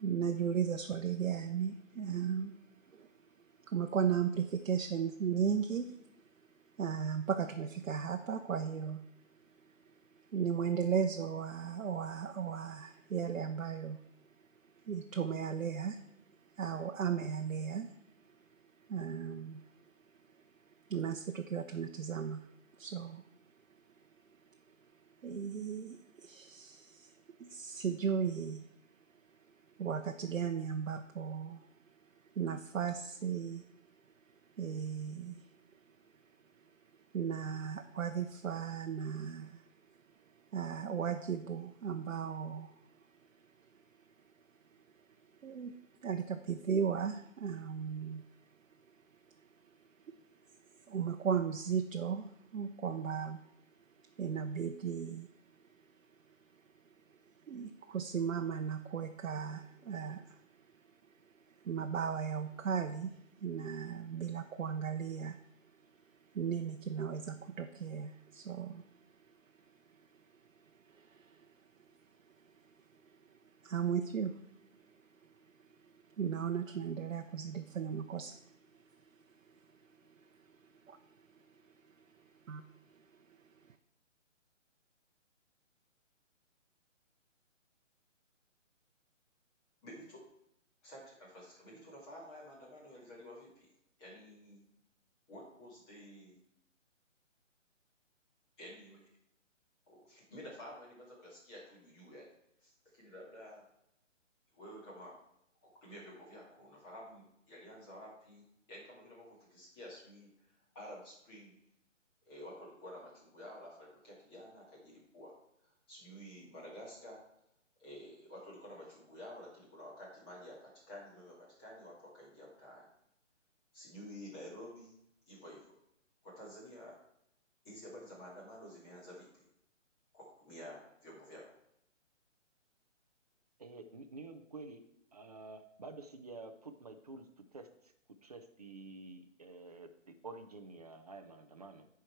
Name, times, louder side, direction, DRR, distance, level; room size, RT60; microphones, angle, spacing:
voice 1, 0.0-2.6 2.9-3.1 3.7-6.0 6.8-9.0 10.3-14.0 14.9-16.0 16.6-17.9 18.9-19.6 20.9-22.5 22.8-23.2 25.2-27.1 27.4-28.6 29.8-31.7 32.4-33.7 34.6-35.4 37.1-39.6 40.5-42.7 45.4-45.7 46.0-48.2 50.9-53.4 54.2-55.3 57.5-60.4 61.6-65.4 66.3-68.8 71.0-71.4 73.6-74.4 76.2-78.4 80.9-81.0 82.5-82.6, right 7 dB, 85° right, 5 dB, 0.7 m, -35 dB
voice 2, 89.8-90.2 90.8-93.7 94.0-94.6 95.3-96.4 98.6-99.1 99.9-102.3 102.6-103.7 104.5-105.2 105.6-111.5 112.2-115.3 115.9-117.2 117.8-122.9 123.7-125.0 125.3-125.7 126.2-126.9 127.6-129.5 130.1-131.5, equal, 20° left, -6 dB, 2.7 m, -51 dB
voice 3, 133.6-134.8 135.1-137.3 137.5-137.9 138.2-141.9, right 3 dB, 30° right, 6 dB, 0.5 m, -49 dB
11.0 x 4.7 x 4.6 m, 0.77 s
hypercardioid pair, 165°, 38 cm